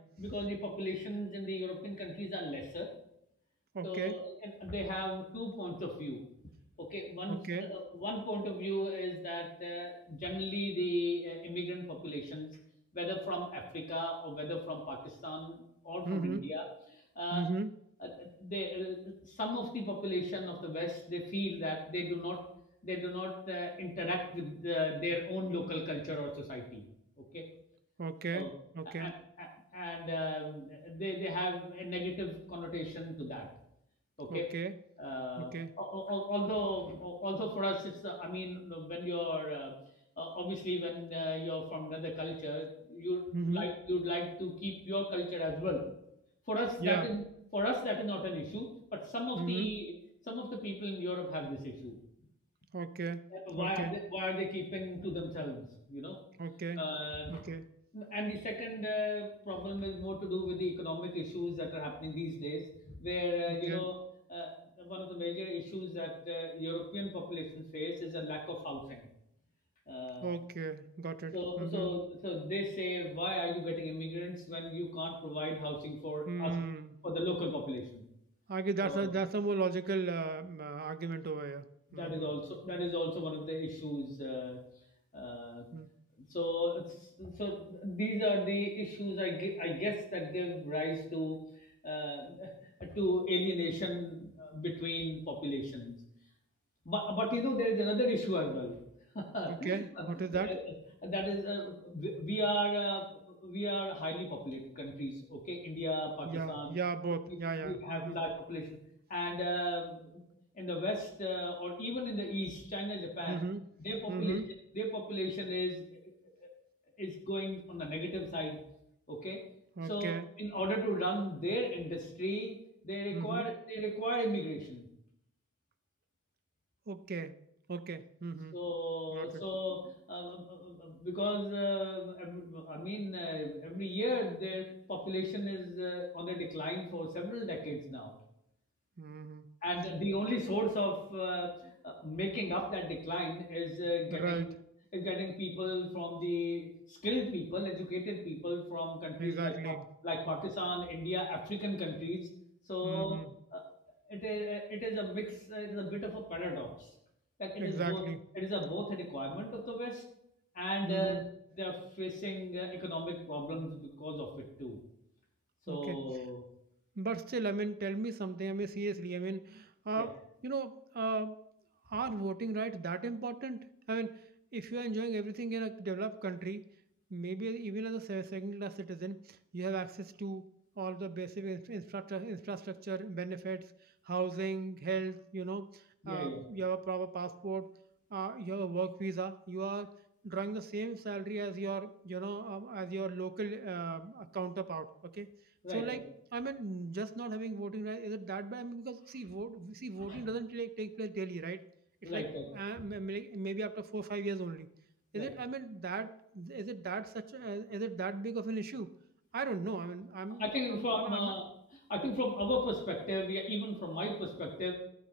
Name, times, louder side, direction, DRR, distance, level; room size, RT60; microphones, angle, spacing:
voice 1, 0.2-2.9 3.8-6.2 6.8-12.5 12.9-15.6 15.8-16.6 17.1-17.4 18.0-22.4 22.8-26.8 27.3-27.4 28.3-28.5 29.0-29.1 29.4-29.5 29.7-33.4 34.2-34.5 35.0-35.5 35.8-39.7 40.2-43.2 43.5-45.8 46.5-47.2 47.5-48.7 48.9-49.9 50.2-51.9 53.3-56.2 56.8-57.4 57.9-63.9 64.3-69.1 69.9-70.3 71.3-76.5 77.0-78.0 78.8-79.1 81.9-84.6 85.1-85.6 86.3-91.4 91.8-92.5 92.9-96.0 96.8-98.7 99.1-100.1 100.3-100.6 101.0-106.7 107.3-108.8 109.1-110.2 110.6-113.4 113.8-114.4 114.7-116.1 116.4-116.5 117.0-118.6 119.1-119.4 119.9-120.1 120.4-122.5 122.8-124.9 128.5-138.1 139.6-144.5 144.9-149.7 150.0-152.3 152.7-153.2 153.5-153.6 154.0-156.9 157.4-158.0 158.3-160.0 160.5-161.2 161.6-164.8 165.7-166.4 170.0-170.1 186.0-186.4 195.6-196.0 200.0-200.2 202.0-202.4 205.1-205.3 210.4-211.4 211.9-214.7, equal, 35° left, 1 dB, 1.6 m, -36 dB
voice 2, 3.7-4.2 7.3-7.7 16.0-16.4 17.3-17.7 28.0-29.1 34.3-34.8 35.4-35.7 43.3-43.7 46.8-47.1 49.4-49.8 52.7-53.2 53.6-54.0 56.4-56.8 57.3-57.6 63.5-63.9 70.2-71.9 76.3-76.9 78.5-82.6 85.7-85.9 99.5-100.5 106.2-108.2 113.2-113.6 114.1-114.5 119.8-120.3 123.1-123.5 126.9-127.4 127.7-128.6 129.1-129.5 139.0-139.5 144.1-144.5 149.2-149.8 150.3-150.4 152.8-153.3 157.6-158.2 160.8-161.2 165.7-166.0 167.0-170.1 170.4-171.4 171.9-174.2 174.5-176.6 177.1-180.4 180.8-183.7 184.1-187.7 188.1-189.9 190.2-195.3 195.7-201.6 202.0-204.7 205.1-208.9 209.3-210.4 210.7-211.3, right 4 dB, 45° right, 12 dB, 0.6 m, -37 dB
13.5 x 9.2 x 3.1 m, 0.74 s
head